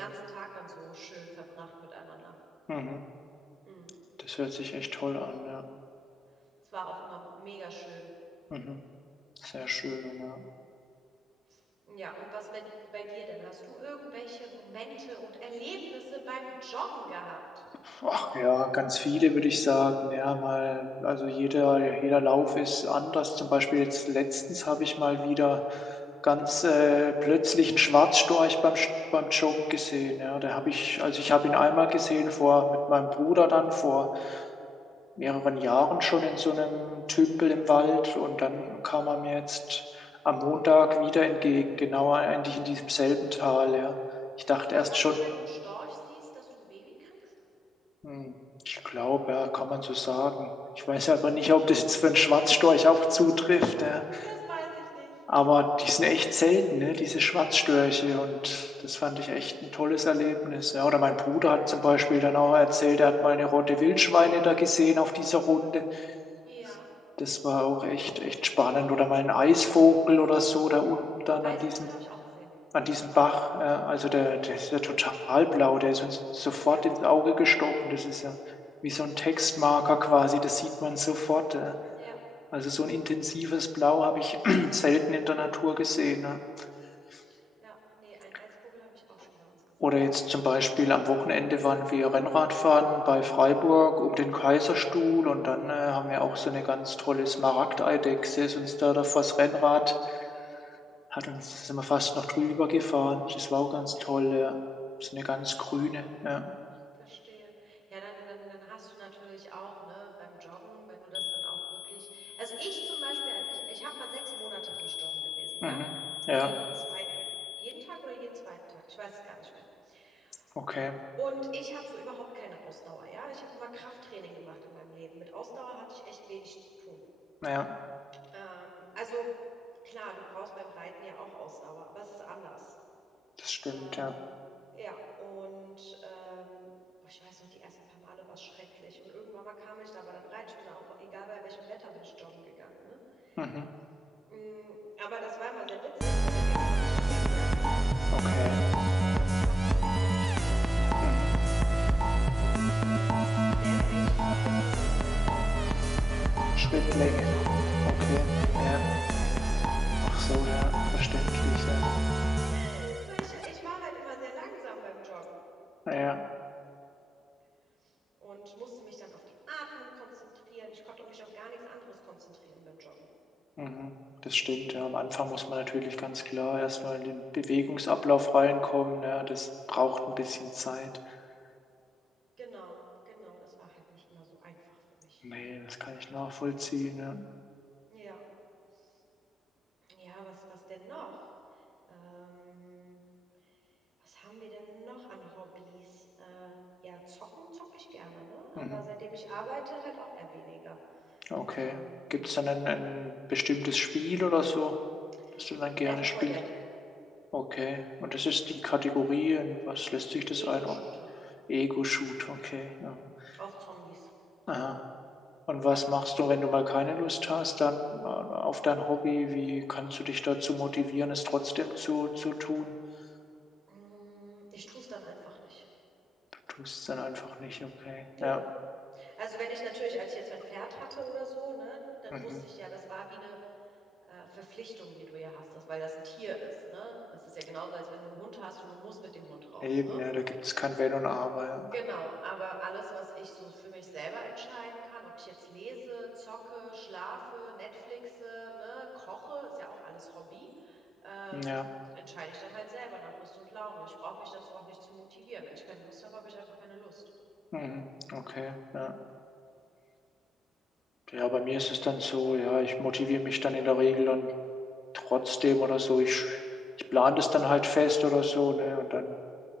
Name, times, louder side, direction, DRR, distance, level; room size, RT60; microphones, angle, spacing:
voice 1, 0.0-2.3 3.6-4.0 6.7-8.1 11.5-11.6 11.9-17.7 30.9-31.2 44.7-47.3 54.2-55.2 66.5-66.9 71.4-72.5 72.8-73.3 74.4-74.6 76.7-76.8 82.0-82.2 87.3-89.9 103.7-104.3 105.0-106.0 107.0-115.9 116.3-117.2 117.6-120.5 121.2-126.6 126.9-127.0 128.3-129.3 129.8-132.7 133.7-134.3 134.7-136.7 137.0-143.5 144.3-147.6 148.3-150.6 152.4-155.8 156.6-160.4 162.5-165.4 168.2-173.1 182.4-184.8 185.1-185.2 187.9-188.2 188.8-188.9 189.9-191.2 191.9-193.0 194.0-200.8 201.0-201.3 201.6-202.3 205.2-206.4 210.4-211.1 213.3-214.1 215.7-215.8 223.7-225.7 228.1-228.3 228.9-233.5 234.1-240.0 240.5-240.6 241.7-251.6 251.9-257.0, right 3 dB, 55° right, 0 dB, 6.9 m, -44 dB
voice 2, 2.7-3.0 4.2-5.6 8.5-8.8 9.4-10.4 17.9-34.5 35.2-43.9 44.5-45.2 48.0-48.3 48.7-50.5 50.8-54.2 55.3-66.1 67.2-71.7 72.7-78.5 78.8-81.7 82.5-86.7 87.1-87.2 89.8-100.3 101.1-104.6 105.0-106.5 115.6-115.9 116.3-116.5 120.6-121.0 127.4-127.7 133.4-134.1 143.4-143.7 148.1-148.6 151.0-151.3 156.6-157.3 157.9-158.3 158.6-158.8 160.0-161.8 165.9-166.2 173.6-173.9 174.2-181.2 185.2-187.2 198.6-198.8 201.3-201.8 202.1-204.8 205.4-206.3 207.3-210.6 211.5-213.4 214.5-214.8 215.5-222.7 226.6-228.4 232.1-232.2 239.6-241.7 251.3-251.6 257.5-258.9 261.1-264.3 264.9-266.4 266.9-269.1, left 4 dB, 45° left, 5 dB, 2.4 m, -27 dB
sound 1, 111.1-117.7, left 11 dB, 90° left, 1.8 m, -38 dB
sound 2, 146.0-163.5, right 1 dB, 15° right, 1.5 m, -27 dB
27.5 x 25.0 x 5.9 m, 2.7 s
cardioid pair, 90°, 0 cm